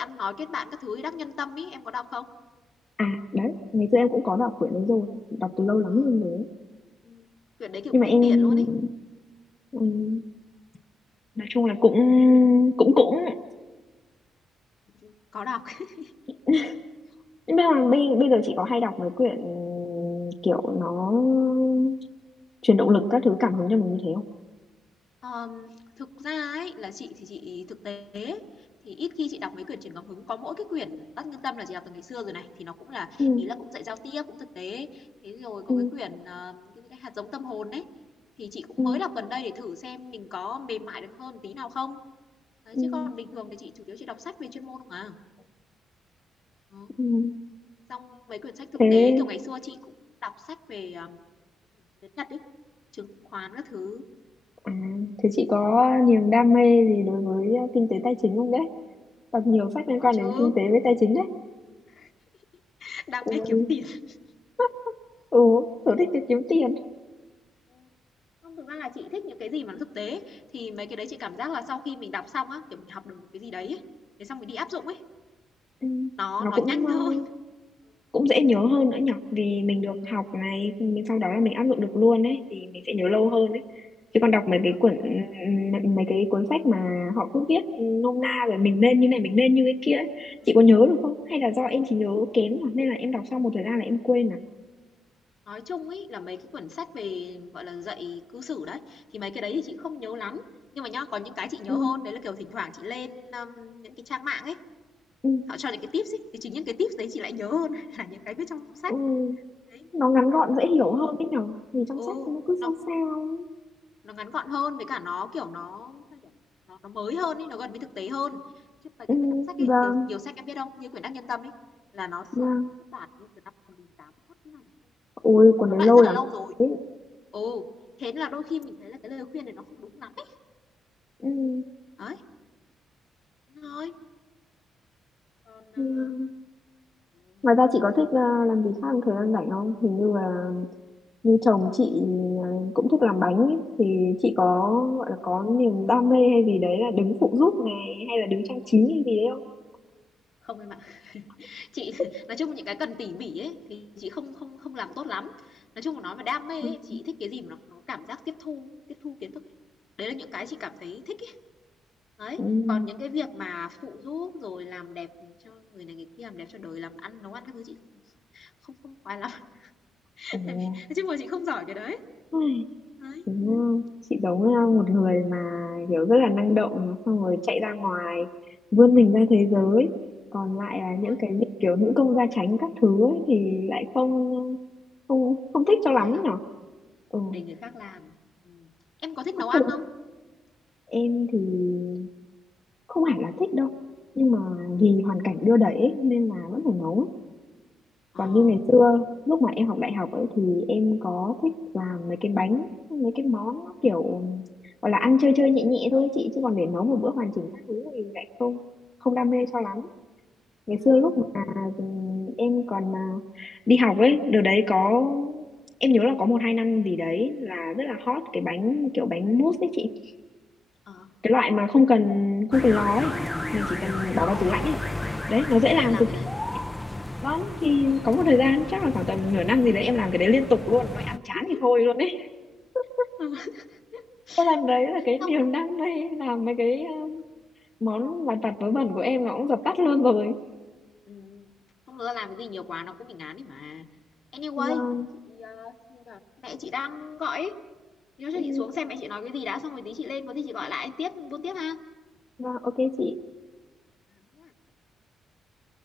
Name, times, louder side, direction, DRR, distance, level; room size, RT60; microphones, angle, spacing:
voice 1, 0.0-2.3 5.9-6.2 7.0-7.3 7.6-8.7 14.9-16.1 25.2-28.4 28.8-37.9 38.4-42.0 42.6-45.2 46.7-46.9 47.9-49.8 50.2-51.2 52.2-52.4 52.9-54.1 60.0-60.6 61.9-62.1 62.8-64.2 67.7-67.9 68.4-73.8 74.2-75.0 76.2-77.3 84.7-84.8 95.5-100.4 100.7-104.6 105.5-109.0 109.7-109.8 110.3-110.4 110.6-111.1 112.0-112.4 112.6-112.9 114.0-116.3 116.7-118.4 119.0-119.1 119.5-121.5 121.9-122.5 122.9-123.3 123.8-124.1 124.4-124.6 125.8-126.5 127.3-127.7 128.0-130.3 132.0-132.2 133.5-134.0 135.5-136.2 137.2-137.4 150.4-159.5 160.0-161.4 162.2-167.8 168.3-169.7 170.2-172.0 173.0-173.3 180.8-181.2 186.1-186.2 187.3-188.1 188.4-188.7 189.0-189.8 198.1-198.5 210.7-211.2 220.9-221.1 224.2-224.4 225.7-226.3 231.3-231.6 233.2-234.9 235.2-235.4 241.1-241.5 241.9-243.9 244.3-244.9 245.1-247.6 248.2-251.8 254.1-254.7, left 6 dB, 55° left, 5 dB, 1.4 m, -35 dB
voice 2, 3.0-5.1 5.4-6.4 7.9-8.8 9.7-10.2 11.4-13.3 16.5-16.8 17.5-21.9 22.6-24.2 33.2-33.4 35.7-35.9 38.8-39.0 42.7-43.1 47.0-47.3 48.8-49.2 54.6-58.7 59.3-61.3 63.3-63.7 64.6-64.7 65.3-66.8 75.8-76.1 76.4-77.2 78.1-83.9 84.1-94.4 101.7-101.9 105.2-105.4 108.9-109.3 109.9-113.5 119.1-120.1 122.4-122.7 125.2-126.2 126.6-126.8 131.2-131.6 135.8-136.3 137.4-140.7 141.2-149.4 156.9-157.0 162.4-162.9 170.3-170.8 172.3-172.6 173.3-173.8 174.1-178.3 178.7-179.9 180.3-184.6 185.1-186.4 187.1-187.4 189.5-189.6 190.9-192.1 192.9-193.7 194.2-197.1 198.2-204.4 204.8-208.7 209.0-209.9 210.7-215.5 215.8-219.9 221.2-223.1 223.5-224.8 225.3-226.1 227.2-232.3 232.7-232.8 234.4-237.2 237.8-240.4 244.6-245.1 248.3-248.6 252.4-253.1, left 4 dB, 30° left, 2 dB, 1.0 m, -22 dB
sound 1, 222.5-231.2, left 1 dB, 10° left, 0.7 m, -33 dB
30.0 x 25.5 x 5.7 m, 1.3 s
cardioid pair, 90°, 0 cm